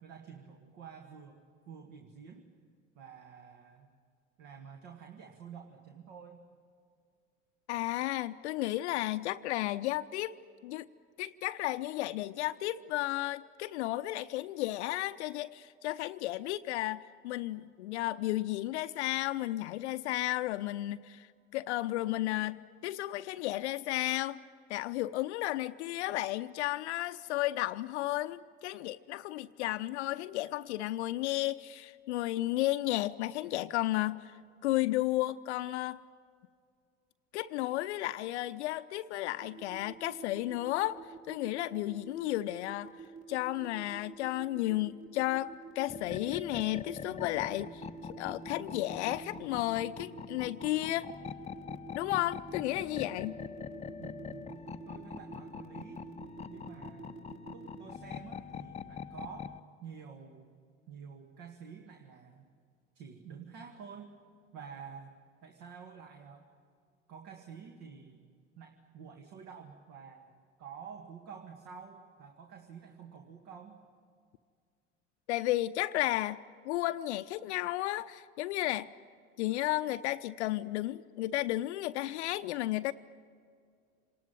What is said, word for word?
người ta trình thủ qua vừa vừa biểu diễn và làm cho khán giả sôi động là chính thôi. À, tôi nghĩ là chắc là giao tiếp chắc là như vậy để giao tiếp uh, kết nối với lại khán giả, cho cho khán giả biết là mình uh, biểu diễn ra sao, mình nhảy ra sao, rồi mình uh, rồi mình uh, tiếp xúc với khán giả ra sao, tạo hiệu ứng đồ này kia các bạn, cho nó sôi động hơn, khán giả nó không bị trầm thôi, khán giả không chỉ là ngồi nghe ngồi nghe nhạc mà khán giả còn uh, cười đùa, còn uh, kết nối với lại uh, giao tiếp với lại cả ca sĩ nữa. Tôi nghĩ là biểu diễn nhiều để uh, cho mà cho nhiều cho ca sĩ nè tiếp xúc với lại uh, khán giả, khách mời cái này kia, đúng không? Tôi nghĩ là như vậy. Tôi xem lại có nhiều nhiều ca sĩ lại là chỉ đứng hát thôi, và tại sao lại uh, có ca sĩ thì lại buổi sôi động và có vũ công đằng sau, và có ca sĩ lại không có vũ công? Tại vì chắc là gu âm nhạc khác nhau á, giống như là chỉ người ta chỉ cần đứng, người ta đứng người ta hát, nhưng mà người ta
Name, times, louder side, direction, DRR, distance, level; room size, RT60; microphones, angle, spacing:
voice 1, 0.0-2.5 3.0-3.9 4.4-6.4 54.0-56.1 56.5-60.5 60.9-62.5 63.0-64.2 64.5-66.5 67.1-68.3 68.6-70.3 70.6-73.8, right 6 dB, 55° right, 4 dB, 2.0 m, -49 dB
voice 2, 7.7-10.4 10.6-10.9 11.2-24.4 24.7-34.3 34.6-36.0 37.3-41.0 41.3-42.9 43.3-51.1 51.9-53.4 75.3-76.4 76.6-78.9 79.4-82.9, left 16 dB, 65° left, 11 dB, 0.6 m, -33 dB
sound 1, 39.4-57.8, right 5 dB, 35° right, 3.6 m, -48 dB
sound 2, 45.9-59.6, left 6 dB, 15° left, 0.6 m, -44 dB
27.0 x 19.0 x 9.2 m, 2.2 s
figure-of-eight pair, 70°, 37 cm